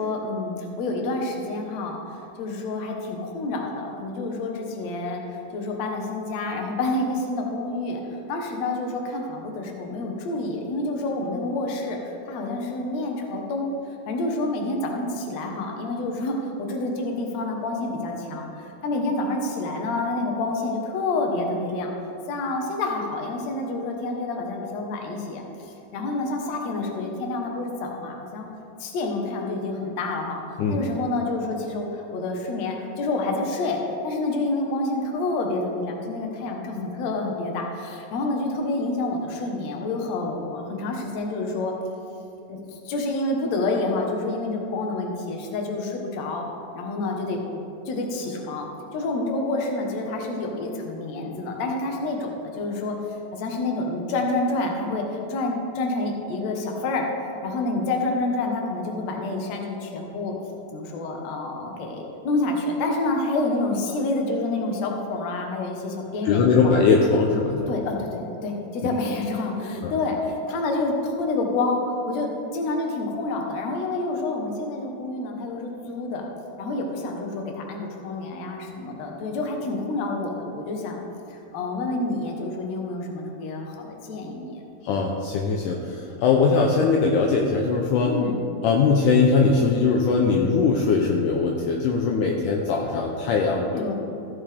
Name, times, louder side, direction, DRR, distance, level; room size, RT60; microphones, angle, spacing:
voice 1, 0.0-13.7 14.1-21.9 22.3-28.5 28.8-30.4 30.7-41.7 42.5-42.6 42.9-46.4 46.7-47.4 47.9-52.9 53.3-60.3 60.7-66.8 67.7-76.3 76.6-81.0 81.3-84.6 88.0-88.4 93.8-93.9, left 2 dB, 60° left, 1 dB, 1.9 m, -28 dB
voice 2, 66.2-67.7 69.8-69.9 84.8-88.1 88.6-93.9, left 4 dB, 80° left, 0 dB, 1.9 m, -21 dB
15.0 x 8.5 x 3.4 m, 2.8 s
omnidirectional pair, 4.4 m